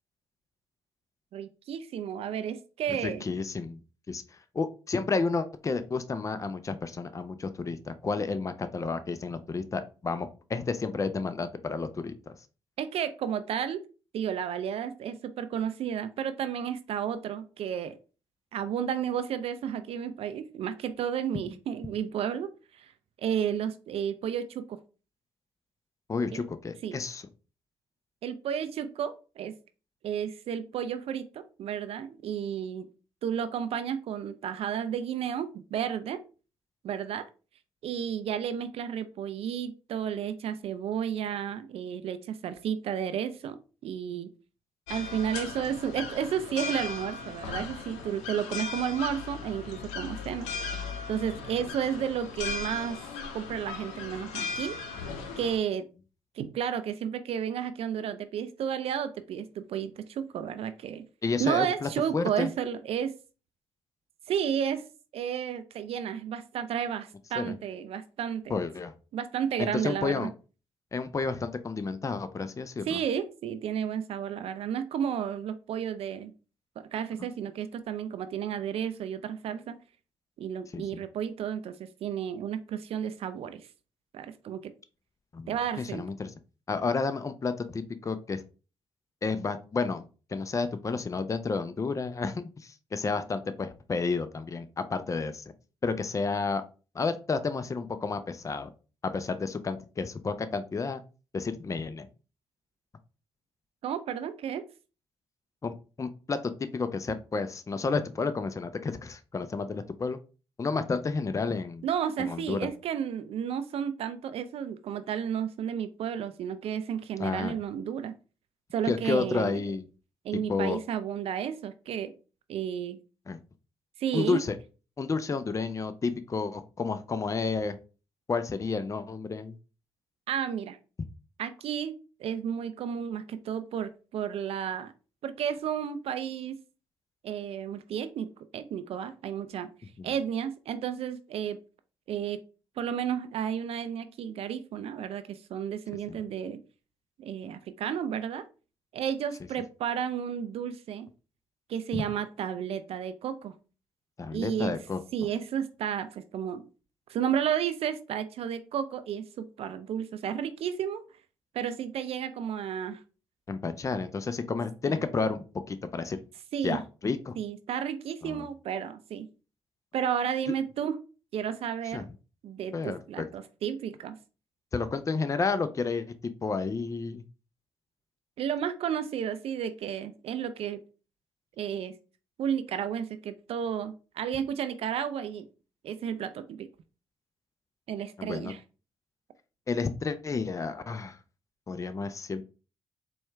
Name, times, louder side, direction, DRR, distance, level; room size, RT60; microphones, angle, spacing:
voice 1, 1.3-3.2 12.8-13.8 14.1-18.0 18.5-22.9 23.2-24.8 26.3-26.4 26.8-27.0 28.2-29.5 30.0-32.9 33.2-36.2 36.8-37.3 37.8-43.6 43.8-44.3 44.9-50.5 51.1-53.1 53.3-54.8 55.4-55.8 56.4-61.0 61.4-63.1 64.3-64.8 65.1-68.6 69.1-70.3 72.9-76.3 76.8-79.8 80.4-81.7 82.0-83.6 84.1-84.6 85.5-86.0 103.8-104.6 111.8-118.1 118.7-119.6 120.2-122.1 122.5-123.0 124.0-124.4 130.3-130.8 131.4-131.9 132.2-134.9 135.2-136.6 137.2-138.3 138.5-139.7 140.0-141.6 142.1-142.4 142.8-146.6 147.2-148.4 148.9-151.1 151.7-153.5 154.3-154.8 155.1-156.7 157.1-161.0 161.5-163.0 164.8-165.0 166.5-166.8 167.4-169.3 169.9-171.0 171.3-172.1 172.4-174.2 178.4-180.8 181.6-181.9 182.4-185.5 185.8-186.7 187.9-188.6, right 8 dB, 65° right, 11 dB, 0.4 m, -32 dB
voice 2, 3.0-3.8 4.1-12.3 26.1-27.3 61.2-62.5 67.4-67.6 68.5-68.9 69.6-70.3 70.9-73.0 80.7-81.0 85.3-86.3 86.7-88.4 89.2-95.4 95.8-96.6 96.9-98.7 99.0-101.0 101.3-102.1 105.6-110.2 110.6-111.9 112.2-112.7 117.2-117.6 118.8-119.9 120.5-120.8 123.3-123.4 124.1-124.6 125.0-127.8 128.3-129.5 140.0-140.1 146.1-146.2 151.9-152.0 154.2-155.0 163.5-166.2 166.6-167.4 168.2-168.5 171.9-172.0 172.7-173.3 174.7-177.2 188.2-188.5 189.7-191.2 191.7-192.4, left 4 dB, 30° left, 11 dB, 0.5 m, -31 dB
sound 1, 44.9-55.6, left 5 dB, 80° left, 0.6 m, -37 dB
4.4 x 2.3 x 3.2 m, 0.33 s
hypercardioid pair, 45°, 11 cm